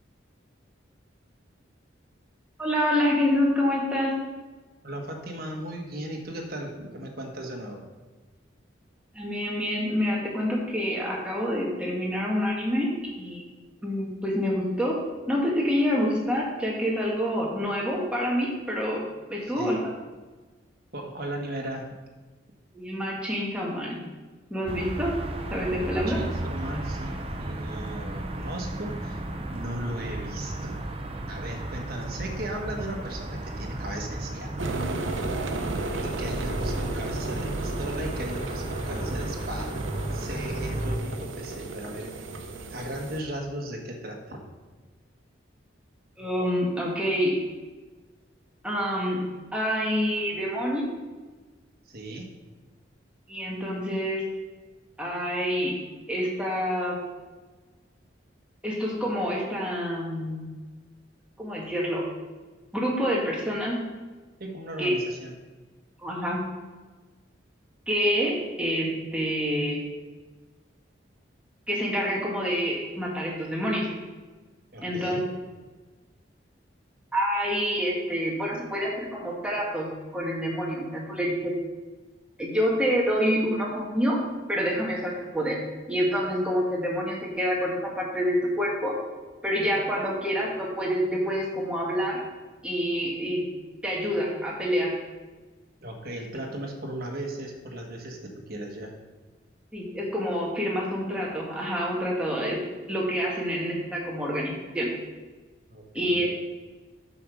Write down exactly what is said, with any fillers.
Hola, hola Jesús, ¿cómo estás? Hola Fátima, muy bien. ¿Y tú qué tal? ¿Qué me cuentas de nuevo? Bien, bien. Mira, te cuento que acabo de terminar un anime y mm, pues me gustó. No pensé que iba a gustar, ya que es algo nuevo para mí, pero estuvo Sí. bastante ¿Cu- ¿Cuál anime era? bien. Se llama Chainsaw Man. ¿Lo has visto? ¿Sabes de cuál hablo? Chainsaw Man, sí, lo conozco, no lo he visto. A ver, cuéntame. Sé que habla de una persona que tiene cabeza de sierra y que hay unos con cabezas de pistola y que hay otros con cabeza de espada. Sé, es lo único que sé, pero a ver, a grandes rasgos, ¿de qué trata? Um, ok. Um, hay demonios Sí, y entonces hay esta, estos como esta, mm, ¿cómo decirlo? Grupo de personas sí, como una que, organización. ajá, que, este, que se encargan como de matar estos demonios. Ok, Entonces, hay, este, bueno, se puede hacer como tratos con el demonio. O sea, tú le dices, yo te doy un ojo mío, pero déjame usar tu poder. Y entonces como que el demonio se queda con esa parte de tu cuerpo, pero ya cuando quieras lo puedes, le puedes como hablar y, y te ayuda a pelear. ok, el trato no es por una vez, es por las veces que tú quieras ya. Sí, es como firmas un trato, ajá, un tratado, es lo que hacen en esta como organización. Ok. Y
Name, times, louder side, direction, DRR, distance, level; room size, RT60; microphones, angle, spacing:
voice 1, 2.6-4.1 9.1-13.4 13.8-14.9 15.3-19.0 19.3-19.8 22.7-24.0 24.5-25.1 25.5-26.2 35.9-36.0 46.2-47.3 48.6-49.2 49.5-50.8 53.3-54.2 55.0-55.7 56.1-57.0 58.6-60.4 61.4-62.0 62.7-63.8 64.8-64.9 66.0-66.4 67.9-69.8 71.7-73.9 74.8-75.2 77.1-79.9 80.1-81.5 82.4-84.2 84.5-85.6 85.9-88.9 89.4-92.2 92.6-93.4 93.8-94.9 99.7-102.6 102.9-104.9 105.9-106.3, equal, 5° right, -4 dB, 1.7 m, -27 dB
voice 2, 4.8-7.8 19.4-19.8 20.9-21.9 26.1-29.2 29.5-30.8 31.3-34.6 36.0-39.8 40.1-42.1 42.7-44.5 51.9-52.3 64.4-65.4 74.7-75.3 95.8-98.2 98.5-98.9 105.7-106.3, right 1 dB, 50° right, 1 dB, 1.4 m, -37 dB
sound 1, 24.7-41.0, right 1 dB, 30° right, 0.6 m, -34 dB
sound 2, 34.6-43.2, right 2 dB, 85° right, 0.8 m, -34 dB
7.0 x 5.2 x 6.2 m, 1.3 s
head